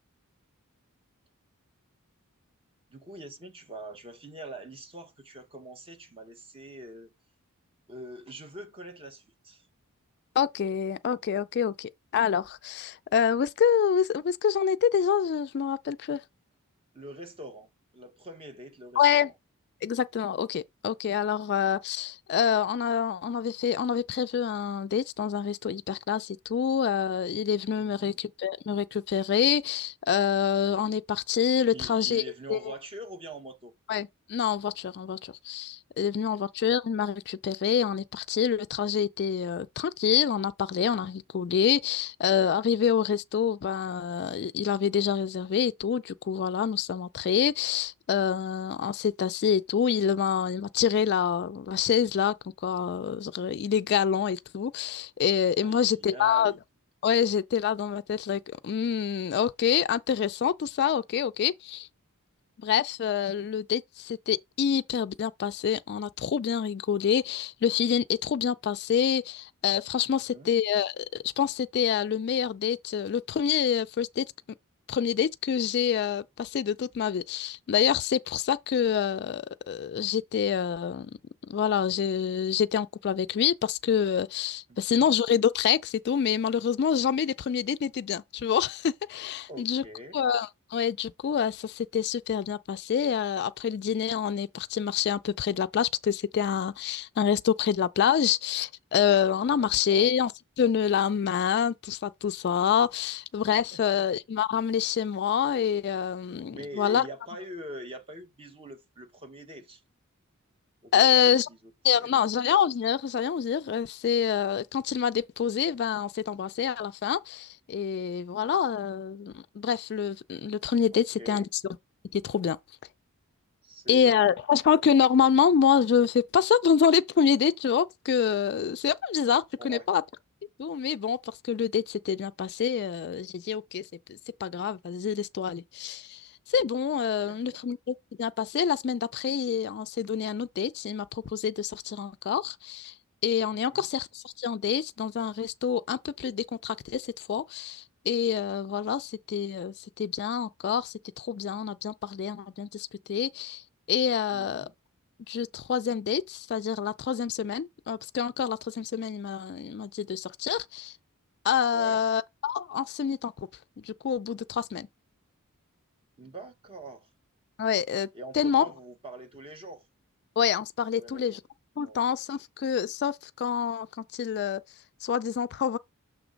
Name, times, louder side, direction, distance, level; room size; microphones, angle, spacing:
voice 1, 2.9-7.1 7.9-9.6 16.9-19.3 27.8-28.2 31.7-33.7 36.0-36.5 55.6-56.6 70.1-70.5 84.7-85.1 89.5-90.2 99.9-100.1 103.7-104.0 106.5-109.8 110.8-111.4 111.9-112.1 120.9-121.5 123.6-124.4 129.7-129.9 137.3-137.6 143.5-143.9 154.3-154.7 161.7-162.0 166.2-167.1 168.1-169.9 170.9-171.4 171.8-172.0, right 1 dB, 25° right, 1.0 m, -44 dB
voice 2, 10.4-16.2 19.0-19.3 19.8-32.2 32.5-32.7 33.9-52.3 52.6-56.5 57.0-61.9 62.6-74.3 74.9-81.1 81.5-89.8 90.1-100.3 100.6-107.1 110.9-111.5 111.8-121.6 122.1-122.6 123.9-130.0 130.6-133.8 134.1-142.9 143.2-153.6 153.9-154.7 155.3-160.9 161.4-163.5 163.8-164.9 167.6-168.1 168.3-168.7 170.4-171.4 171.8-173.9 174.1-174.6 175.0-175.8, left 8 dB, 50° left, 0.3 m, -26 dB
7.0 x 3.3 x 5.1 m
head